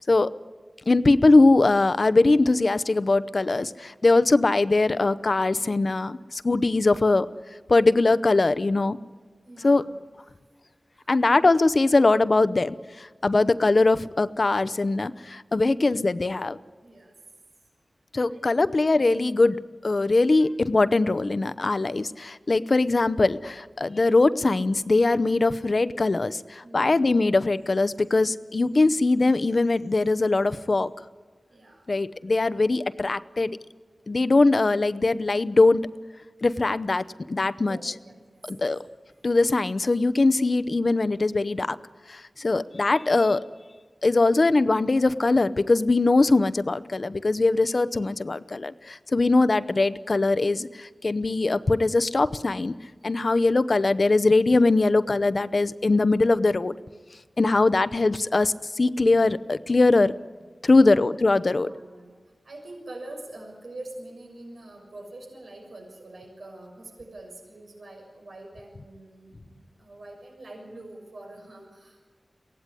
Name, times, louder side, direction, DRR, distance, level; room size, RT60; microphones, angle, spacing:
voice 1, 0.9-7.3 7.7-9.0 9.6-9.8 11.1-16.6 18.1-30.9 31.9-33.6 34.1-35.8 36.4-37.9 38.5-38.8 39.2-41.8 42.1-43.4 44.0-52.7 53.0-56.8 57.4-60.1 60.6-61.7, left 3 dB, 50° left, 14 dB, 0.8 m, -21 dB
voice 2, 9.4-10.0 10.3-10.4 10.9-11.2 16.8-17.1 18.3-18.7 26.6-27.1 31.5-31.9 37.6-38.6 42.3-42.7 60.7-61.0 61.6-72.2, right 2 dB, 85° right, 0 dB, 6.5 m, -45 dB
23.5 x 17.5 x 9.8 m, 1.5 s
wide cardioid pair, 80°, 0 cm